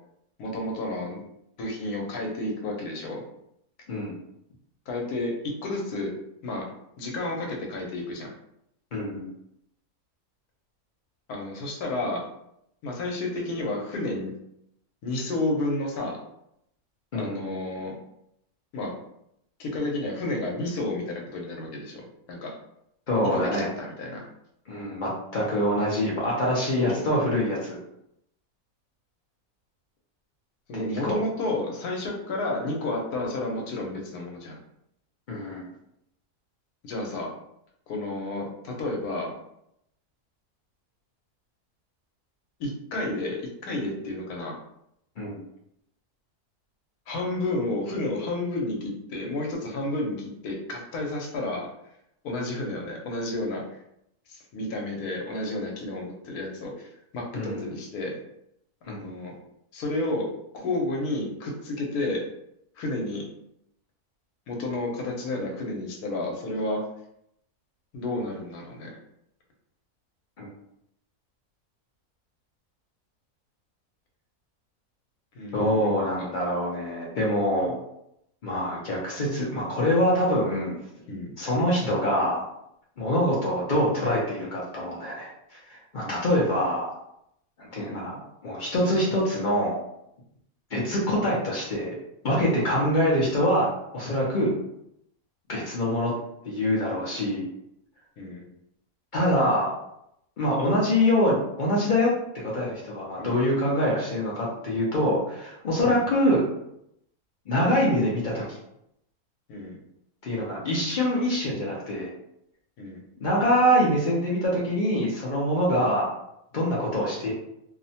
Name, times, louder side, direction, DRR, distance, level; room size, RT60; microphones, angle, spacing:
voice 1, 0.4-1.2 1.6-3.2 4.9-6.1 6.4-6.7 7.0-8.3 11.3-12.2 12.8-14.3 15.0-16.2 17.1-17.9 18.7-18.9 19.6-22.5 23.2-24.3 26.8-27.0 30.7-34.6 36.8-37.3 37.9-39.3 42.6-44.6 47.1-51.7 52.2-53.6 54.3-58.2 58.9-59.3 59.7-60.3 60.5-62.2 62.8-63.3 64.5-66.8 67.9-68.9 75.3-76.3 81.1-81.3 86.0-86.2 87.9-88.1 92.7-92.8 98.2-98.5 103.2-103.4 105.8-106.0 109.5-109.8 112.8-113.0 115.8-115.9, left 2 dB, 85° left, 0 dB, 1.2 m, -31 dB
voice 2, 3.9-4.2 8.9-9.3 17.1-17.4 23.1-23.7 24.7-27.8 30.7-31.2 35.3-35.7 45.2-45.4 57.3-57.7 58.8-59.1 70.4-70.5 75.5-77.8 78.4-80.8 81.4-82.5 83.0-86.9 87.6-89.8 90.7-92.0 92.2-93.7 93.9-94.6 95.5-96.1 96.4-97.5 99.1-99.7 100.4-102.1 102.3-106.4 107.5-108.6 110.2-112.1 113.2-116.1 116.5-117.3, equal, 70° left, -5 dB, 0.4 m, -25 dB
2.7 x 2.1 x 2.7 m, 0.78 s
omnidirectional pair, 1.6 m